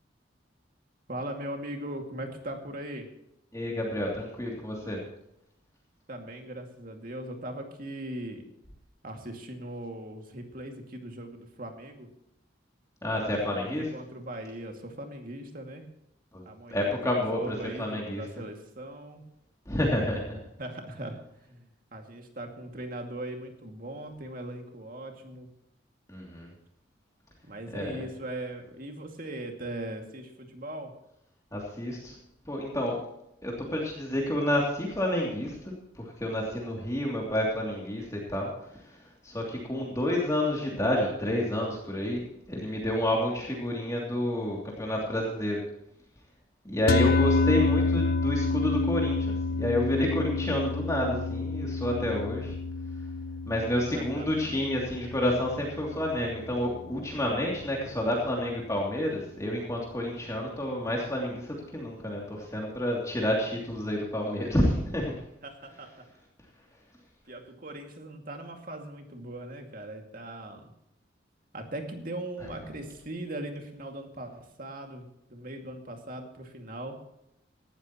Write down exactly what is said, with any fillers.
Fala, meu amigo, como é que tá por aí? E aí, Gabriel, tranquilo com você? Tá bem, graças a Deus. Eu tava aqui assistindo os replays aqui do jogo do Flamengo, Ah, você é aqui flamenguista? contra o Bahia. Eu sou flamenguista, né? Amanhã Época tem boa pra jogo ser aí do- da flamenguista. seleção. A gente tá com um treinador aí muito bom, tem um elenco ótimo. Uhum. Mas é É, isso, é. E você, é, assiste futebol? assisto. Pô, então, eu tô pra te dizer que eu nasci flamenguista, porque eu nasci no Rio, meu pai é flamenguista e tal. Só que com dois anos de idade, ou três anos por aí, ele me deu um álbum de figurinha do Campeonato Brasileiro. E aí eu gostei muito do escudo do Corinthians. E aí eu virei corintiano do nada, assim, e sou até hoje. Mas meu segundo time, assim, de coração sempre foi o Flamengo. Então, ultimamente, né, que só dá Flamengo e Palmeiras, eu, enquanto corintiano, tô mais flamenguista do que nunca, né? Torcendo pra tirar títulos aí do Palmeiras. Pior que o Corinthians não tá numa fase muito boa, né, cara? Ele tá. Até que deu uma crescida ali no final do ano passado, do meio do ano passado para o final.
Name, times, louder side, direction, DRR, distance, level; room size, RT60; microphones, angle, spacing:
voice 1, 1.1-3.1 6.1-8.4 9.0-12.1 13.0-15.8 16.4-19.2 20.6-25.5 27.4-30.9 53.8-54.3 65.4-66.1 67.3-70.6 71.5-77.0, right 1 dB, 45° right, 3 dB, 2.3 m, -39 dB
voice 2, 3.5-5.0 13.0-13.8 16.3-16.4 16.7-18.2 19.7-20.4 26.1-26.5 27.7-27.9 31.5-32.2 32.5-33.0 33.4-38.5 39.2-42.2 42.5-45.6 46.6-52.6 53.5-65.1, left 1 dB, 15° left, -2 dB, 2.8 m, -29 dB
sound 1, 46.9-57.3, left 3 dB, 50° left, 0.4 m, -29 dB
17.5 x 13.0 x 3.0 m, 0.80 s
head